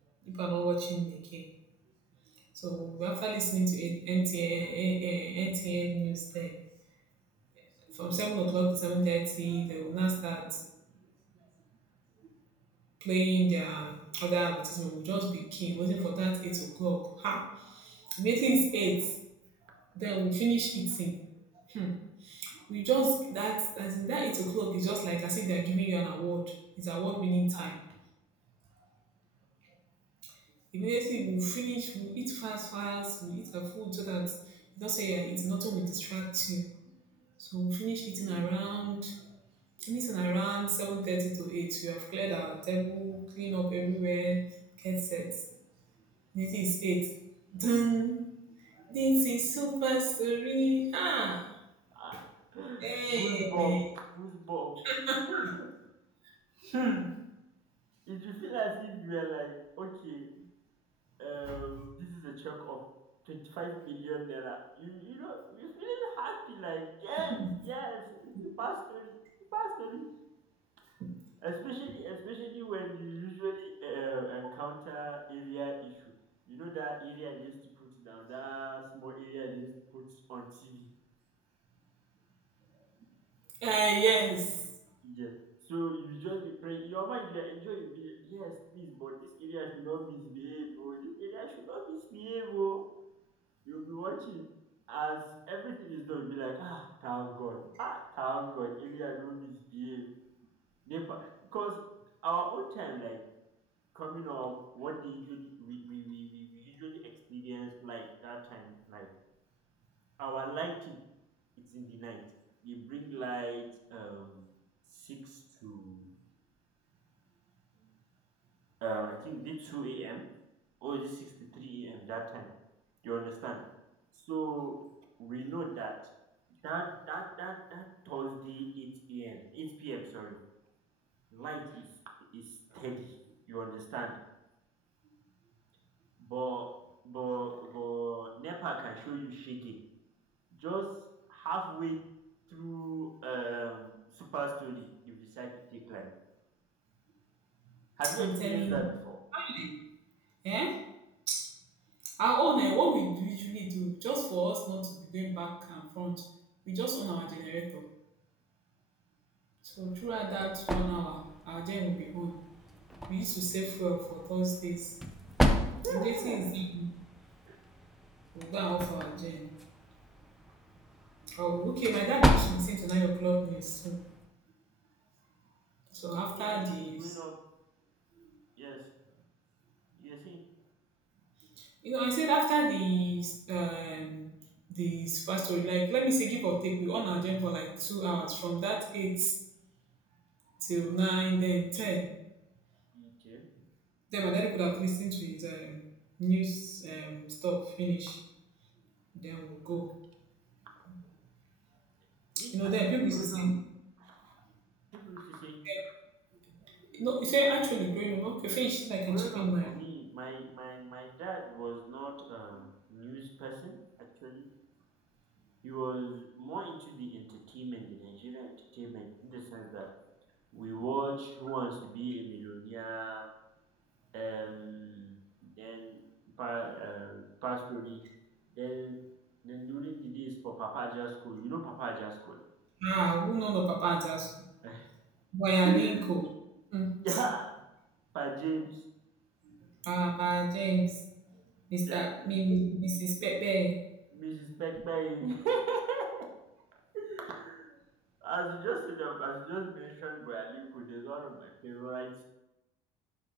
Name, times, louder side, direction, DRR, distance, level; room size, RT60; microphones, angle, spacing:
voice 1, 0.2-1.4 2.6-6.5 7.9-10.6 13.0-19.1 19.7-21.2 21.7-22.0 22.2-27.7 30.7-36.6 37.4-39.1 39.8-44.4 44.8-45.4 46.3-47.0 47.5-48.3 48.9-51.5 52.1-52.2 52.8-53.8 54.8-55.5 56.6-57.1 61.5-61.6 67.3-67.5 68.3-68.5 71.0-71.1 83.6-84.6 148.2-148.8 149.3-149.8 150.4-150.7 151.3-151.5 152.2-156.1 156.7-157.8 159.8-161.2 161.5-162.3 163.1-164.9 165.9-166.8 168.3-169.4 171.2-174.0 175.9-177.1 181.6-184.3 184.8-189.3 190.6-192.1 194.1-195.8 196.2-198.2 199.2-199.9 200.9-201.0 202.4-203.5 205.6-205.8 206.9-209.7 232.8-234.3 235.3-236.2 236.7-237.0 239.8-241.0 241.7-243.8, right 4 dB, 50° right, 0 dB, 1.4 m, -31 dB
voice 2, 52.5-53.8 54.1-54.9 55.3-55.6 56.6-56.7 58.1-60.3 61.2-62.8 63.2-68.3 68.6-69.1 69.5-70.0 71.4-76.1 76.5-77.5 77.8-79.7 79.9-80.0 80.3-80.9 85.0-85.3 85.6-92.8 93.6-94.4 94.9-95.2 95.5-100.1 100.9-101.8 102.2-103.2 103.9-107.0 107.3-109.1 110.2-110.9 111.7-112.2 112.6-113.6 113.9-114.4 114.9-116.1 118.8-120.2 120.8-121.2 121.5-122.5 123.0-123.6 124.2-124.7 125.2-125.9 126.6-130.4 131.3-131.9 132.3-133.2 133.5-134.1 136.2-136.7 137.0-139.7 140.6-140.9 141.3-142.0 142.5-146.1 148.0-149.2 165.8-166.6 167.5-167.6 176.3-177.4 178.6-178.8 180.0-180.4 192.9-193.4 202.4-203.5 204.0-204.3 204.9-205.6 209.0-213.7 214.2-214.5 215.6-219.9 220.5-223.3 224.1-225.2 225.6-226.0 226.4-228.0 228.5-228.9 229.4-232.4 234.6-234.9 235.6-236.1 237.0-237.5 238.1-238.8 241.9-242.3 244.1-246.2 246.9-247.8 248.2-252.2, right 4 dB, 80° right, 1 dB, 1.6 m, -39 dB
sound 1, 159.8-174.3, equal, ahead, 0.6 m, -35 dB
11.0 x 5.0 x 3.6 m, 0.89 s
cardioid pair, 180°, 13 cm